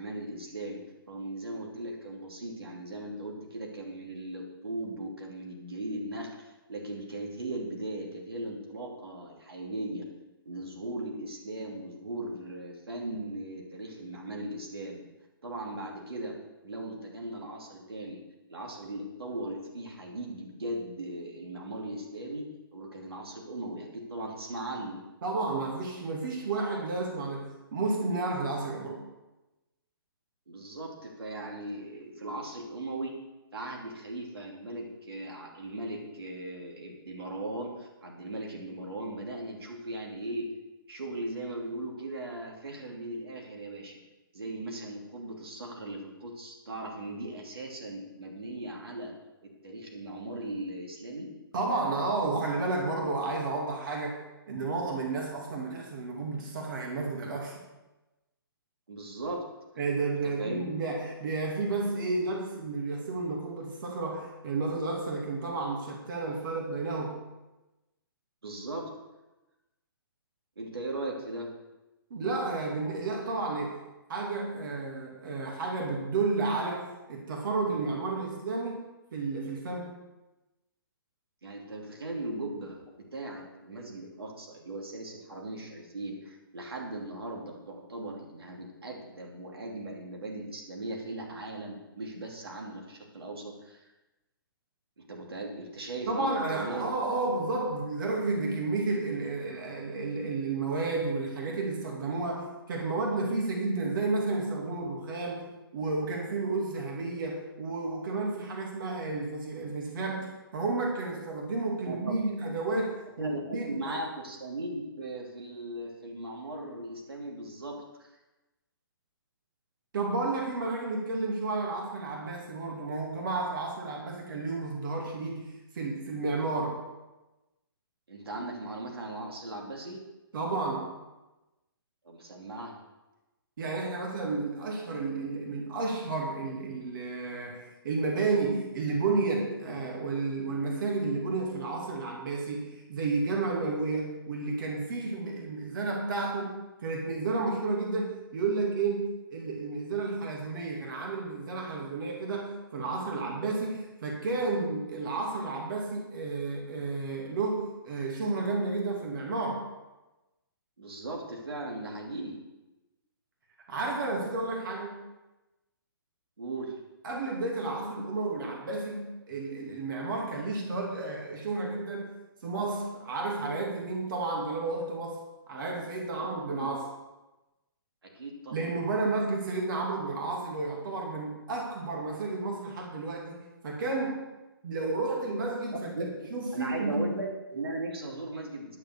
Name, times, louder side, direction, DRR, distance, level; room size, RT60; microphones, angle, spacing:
voice 1, 0.0-10.0 10.4-15.0 15.4-16.4 16.6-18.2 18.5-22.5 22.7-25.0 30.5-33.1 33.5-40.5 40.9-44.0 44.3-49.1 49.4-51.3 58.9-59.5 60.2-60.6 68.4-68.9 70.6-71.5 81.4-93.9 95.0-96.9 97.4-97.6 111.8-112.2 113.2-118.1 128.1-130.0 132.0-132.8 160.8-162.4 166.4-166.8 176.5-176.7 178.0-178.7 185.9-186.1 186.5-188.8, right 2 dB, 80° right, -1 dB, 2.9 m, -38 dB
voice 2, 25.2-29.0 51.5-57.6 59.8-67.2 72.1-73.8 74.1-78.8 79.1-80.0 96.1-114.0 119.9-126.9 130.3-130.9 133.6-159.7 163.7-165.1 167.0-172.1 172.4-175.2 175.5-176.9 178.5-184.2 184.6-187.0, right 3 dB, 60° right, 0 dB, 2.6 m, -32 dB
11.0 x 6.8 x 7.1 m, 1.0 s
hypercardioid pair, 135°, 12 cm